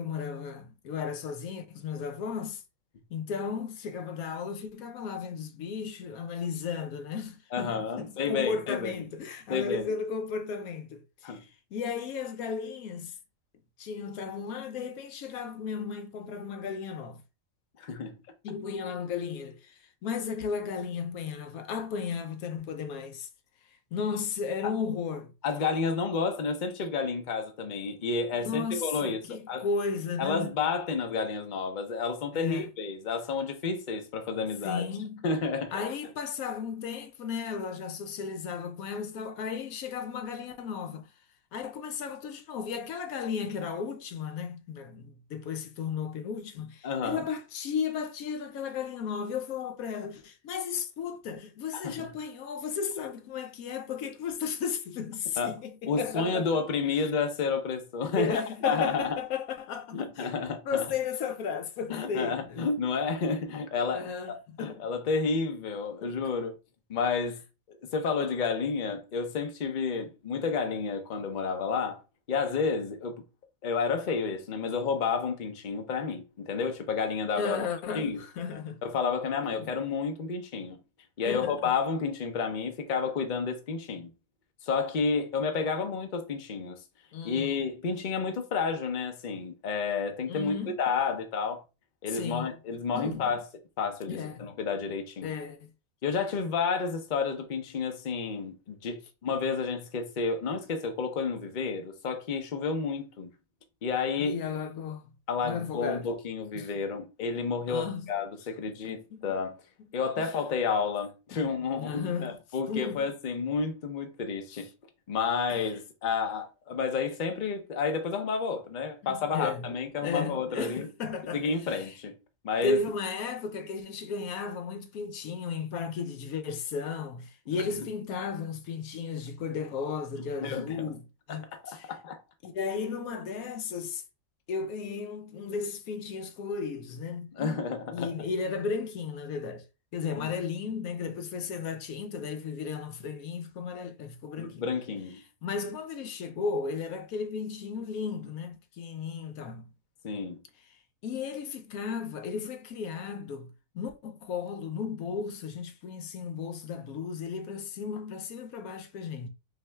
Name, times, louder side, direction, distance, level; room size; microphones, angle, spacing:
voice 1, 0.0-2.6 3.1-13.1 13.8-17.2 18.4-23.3 23.9-25.3 28.3-30.5 32.3-32.7 34.6-35.3 35.7-41.1 41.5-56.5 58.1-60.3 60.7-62.6 63.9-64.8 66.0-66.1 70.3-70.4 77.4-78.8 79.4-79.7 81.3-81.5 87.1-87.6 90.3-90.8 92.1-92.5 92.9-93.3 94.1-94.5 95.2-95.7 104.2-105.0 105.4-106.0 106.5-106.7 107.7-108.1 108.8-109.3 110.2-110.3 111.3-111.5 111.7-112.3 112.7-113.0 114.5-114.6 115.5-115.6 119.0-119.7 120.0-121.4 121.7-121.9 122.6-131.0 131.3-131.9 132.4-134.0 134.5-137.6 137.9-139.6 139.9-144.6 145.4-149.7 151.0-159.3, left 5 dB, 85° left, 1.1 m, -34 dB
voice 2, 7.5-8.9 9.5-9.9 11.2-11.4 17.8-18.2 24.6-24.8 25.4-29.7 30.2-34.8 35.2-35.8 46.8-47.2 51.7-52.1 55.4-55.5 55.9-59.2 59.9-60.9 61.9-66.5 66.9-67.4 67.7-72.0 72.3-73.2 73.6-77.6 77.9-78.2 78.8-80.8 81.2-84.1 84.6-86.8 87.2-91.6 92.0-93.5 93.8-95.3 96.0-103.3 103.8-104.4 105.3-109.6 109.9-114.7 115.1-120.9 121.3-122.1 122.4-122.8 130.4-130.9 131.3-132.2 137.3-138.1 140.2-140.3 144.4-145.2 150.0-150.4, left 5 dB, 45° left, 0.7 m, -31 dB
5.6 x 2.7 x 2.2 m
omnidirectional pair, 1.5 m